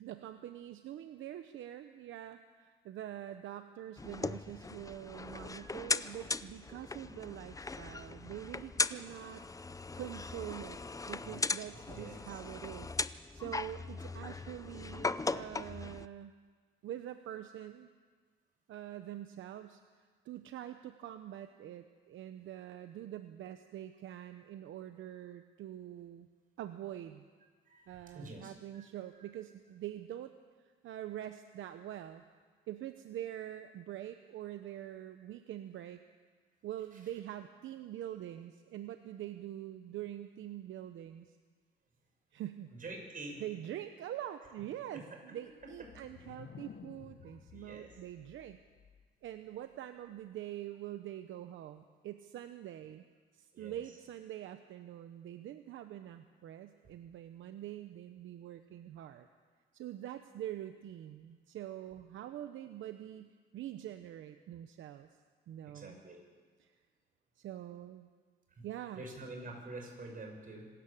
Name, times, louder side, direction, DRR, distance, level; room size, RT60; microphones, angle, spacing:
voice 1, 0.0-9.4 10.0-10.8 11.1-16.3 16.8-17.9 18.7-26.3 26.6-27.2 27.9-30.3 30.6-32.2 32.7-36.0 36.6-41.4 42.3-42.7 43.4-48.6 49.2-53.0 53.3-59.3 59.7-65.1 65.5-66.0 66.6-66.8 67.4-68.1 68.6-69.0, right 12 dB, 80° right, 9 dB, 0.9 m, -45 dB
sound 1, 4.0-16.1, left 3 dB, 15° left, 0.6 m, -38 dB
voice 2, 5.5-6.2 11.9-12.4 27.6-28.8 29.1-29.3 42.7-43.5 44.9-45.0 47.2-48.0 53.5-53.8 65.7-66.2 68.6-68.7 68.9-70.7, right 2 dB, 45° right, 2 dB, 6.6 m, -47 dB
sound 2, 45.5-49.3, left 7 dB, 60° left, 1.4 m, -54 dB
26.0 x 13.0 x 8.6 m, 1.5 s
cardioid pair, 90°, 20 cm